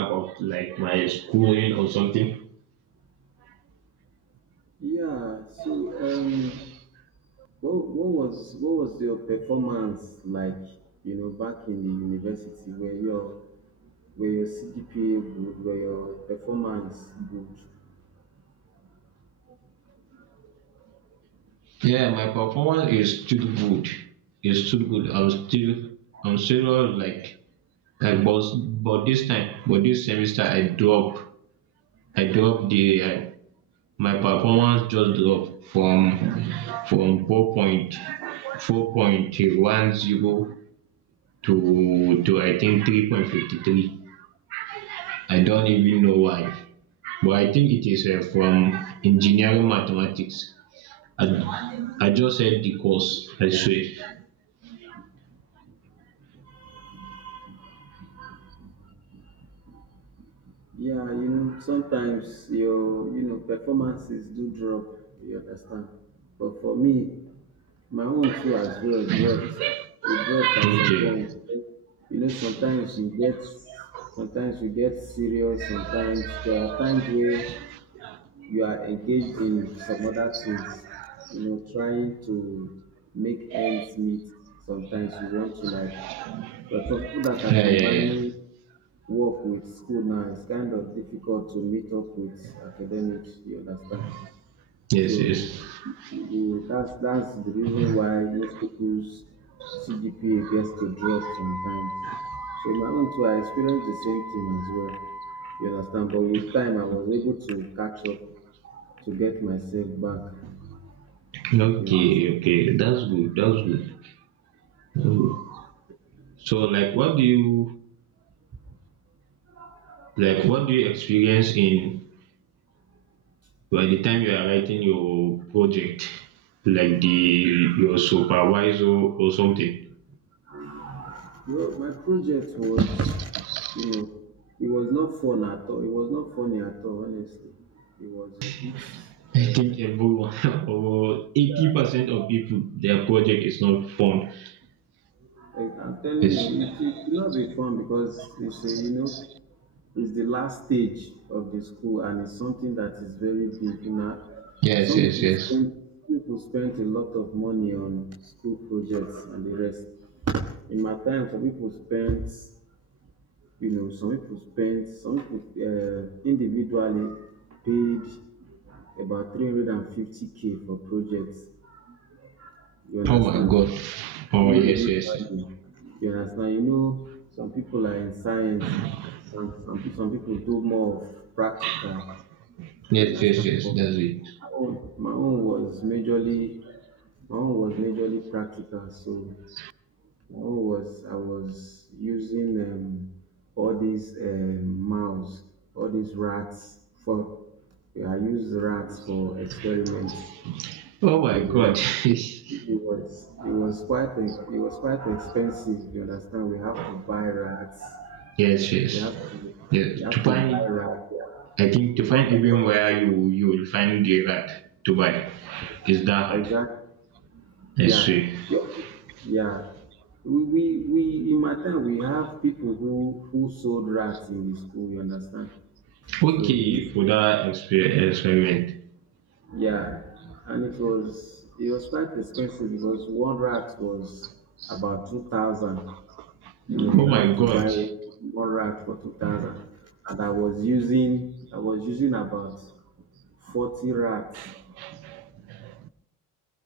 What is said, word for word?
about like my schooling or something? Yeah. So, um, what, what was what was your performance like? You know, back in the university, where your where your C G P A good, where your performance good? Yeah, my performance is still good. It's still good. I'm still I'm still like like but but this time but this semester I drop I drop the uh, my performance just dropped from from four point four point one zero to to I think three point fifty three. I don't even know why, but I think it is uh, from engineering mathematics. I, I just said the course. I swear. Yeah, you know, sometimes your you know performances do drop. You understand? But for me, my own too as well dropped. It dropped at some point. Okay. You know, sometimes you get sometimes you get serious. Sometimes there are times where you are engaged in some other things. You know, trying to make ends meet. Sometimes you want to like, but for people that are Yeah, yeah, yeah. combining work with school now, it's kind of difficult to meet up with academics. You understand? Yes, So yes. you, that's that's the reason why most people's C G P A gets to drop sometimes. So my own too, I experienced the same thing as well. You understand? But with time, I was able to catch up to get myself back. You Okay, understand? okay. That's good. That's good. That's good. So, like, what do you like? What do you experience in by the time you are writing your project, like the your supervisor or something? Well, my project was, you know, it was not fun at all. It was not funny at all, honestly. It was a bit. I think everyone, over eighty percent of people, their project is not fun. Like, I'm telling It's you, it, it will not be fun because it's a, you know, it's the last stage of the school and it's something that is very big. You know, yes, some yes, people yes. spend people spend a lot of money on school projects and the rest. In my time, some people spent, you know, some people spent, some people uh, individually paid about three hundred fifty k for projects. You Oh my understand? God. Oh Not yes, yes. everybody. You understand? You know, some people are in science, some some, pe- some people do more of practical. You Yes, yes, understand? yes. But That's it. my own, my own was majorly my own was majorly practical. So my own was I was using um, all these um, mouse, all these rats for. Yeah, I use rats for experiments. Oh my So God. it was it was quite ex- it was quite expensive. You understand? We have to buy rats. Yes, We yes. have to we Yes. To have to buy find, rats. I think to We have find to even buy where you you will find the rat to buy is that hard. exact. I Yeah. swear. Well, yeah. We, we we in my time we have people who who sold rats in the school. You understand? So Okay, it's for that exper- experiment. yeah, and it was it was quite expensive because one rat was about two thousand. You know, Oh you my have to God. buy one rack for two thousand. And I was using I was using about forty racks.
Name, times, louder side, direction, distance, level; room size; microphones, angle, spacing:
voice 1, 0.0-2.4 5.6-6.6 21.8-24.1 24.4-26.0 26.2-27.3 28.0-31.3 32.1-33.3 34.0-40.6 41.4-44.0 44.5-46.6 47.0-54.2 54.6-55.0 58.2-58.4 68.2-71.3 72.3-73.0 73.7-74.1 75.6-77.7 78.0-78.2 79.5-80.1 80.3-81.4 83.5-83.9 85.1-88.2 92.6-92.7 93.9-94.3 94.9-95.7 96.0-96.2 97.6-98.0 98.4-98.5 99.6-100.0 100.3-101.4 102.0-102.8 106.3-106.5 110.4-110.5 111.3-113.9 114.9-115.7 116.4-117.8 120.2-122.0 123.7-126.3 126.6-129.8 132.8-134.0 138.4-139.1 139.3-144.5 146.2-147.1 147.5-147.6 148.2-148.3 148.6-149.2 154.6-155.5 173.0-175.2 177.8-178.0 178.6-179.3 179.7-179.9 181.6-182.2 182.6-184.3 187.7-187.9 189.5-189.7 199.5-202.6 204.3-204.4 206.7-207.0 208.4-209.4 209.7-210.7 211.6-216.6 217.8-219.3 222.1-222.2 226.1-228.8 232.3-232.4 234.2-234.3 234.6-234.8 236.8-237.9 239.2-239.7 244.3-244.5 244.8-245.9, right 15 dB, 50° right, 0.7 m, -23 dB
voice 2, 4.8-6.6 7.6-10.0 10.2-10.5 11.0-12.4 12.7-13.3 14.2-17.5 26.1-26.2 56.6-57.9 60.7-64.8 65.2-65.9 66.4-67.1 67.9-69.4 70.1-71.6 72.1-73.5 74.2-77.4 78.4-80.8 81.3-82.7 83.1-84.2 84.7-85.9 86.7-88.3 89.1-89.6 89.9-90.9 91.3-93.2 93.4-94.1 95.1-95.6 95.8-98.5 98.8-99.2 99.8-101.9 102.6-105.0 105.6-108.2 108.6-110.5 111.8-112.1 119.6-120.1 127.1-127.2 130.5-133.2 133.7-134.1 134.6-137.2 138.0-138.9 139.3-139.8 141.5-141.7 145.4-149.1 150.0-154.5 154.9-155.7 156.1-158.0 158.4-159.8 160.3-160.4 160.7-162.4 163.6-167.2 167.6-168.1 169.0-171.3 172.4-172.5 172.9-173.6 174.4-175.4 175.8-177.1 177.4-178.7 179.3-181.0 181.4-182.0 183.0-183.3 183.6-183.7 184.4-186.8 187.3-189.3 190.3-193.1 193.6-195.4 195.8-196.7 197.1-197.3 197.9-200.3 201.3-201.8 202.5-208.4 208.9-209.5 209.9-211.4 211.9-212.7 215.6-215.9 216.3-216.7 217.8-218.1 218.5-218.6 219.2-219.6 220.2-225.5 226.4-226.9 229.5-234.2 234.7-235.8 236.7-237.9 238.2-239.6 240.0-242.5 243.5-244.5, right 5 dB, 30° right, 1.4 m, -27 dB
Wind instrument woodwind instrument, 101.2-106.0, right 1 dB, 45° left, 2.6 m, -36 dB
22.0 x 19.5 x 3.2 m
figure-of-eight pair, 50°, 50 cm